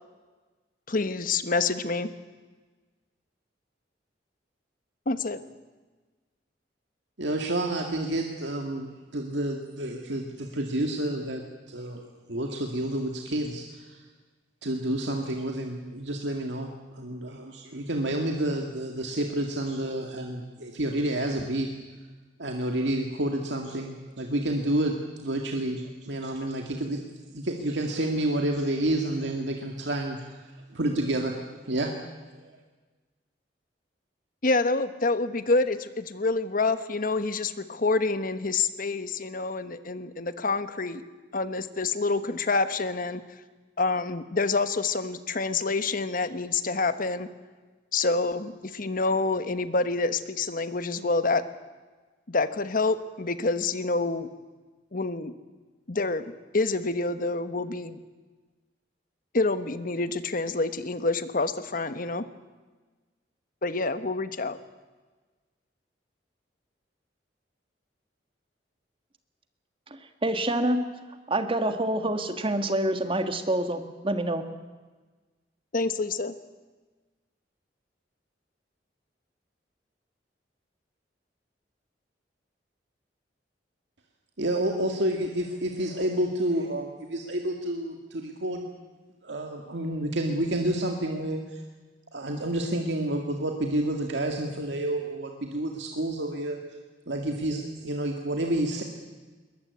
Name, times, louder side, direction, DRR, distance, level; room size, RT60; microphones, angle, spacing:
voice 1, 0.9-2.1 5.1-5.4 34.4-41.0 41.3-43.2 43.8-47.3 47.9-51.4 52.3-54.3 54.9-55.3 55.9-58.0 59.3-62.3 63.6-64.6 75.7-76.3, left 3 dB, 50° left, 11 dB, 1.3 m, -27 dB
voice 2, 7.2-11.4 11.7-12.0 12.3-14.0 14.6-21.7 22.4-24.9 25.2-27.0 27.3-30.4 30.7-31.4 31.7-31.9 32.4-32.5 84.4-88.6 89.2-91.6 92.1-96.6 97.1-98.8, right 1 dB, 80° right, 2 dB, 2.1 m, -29 dB
voice 3, 70.2-70.9 71.3-74.5, right 1 dB, 30° right, 8 dB, 1.8 m, -26 dB
22.0 x 19.5 x 8.3 m, 1.3 s
head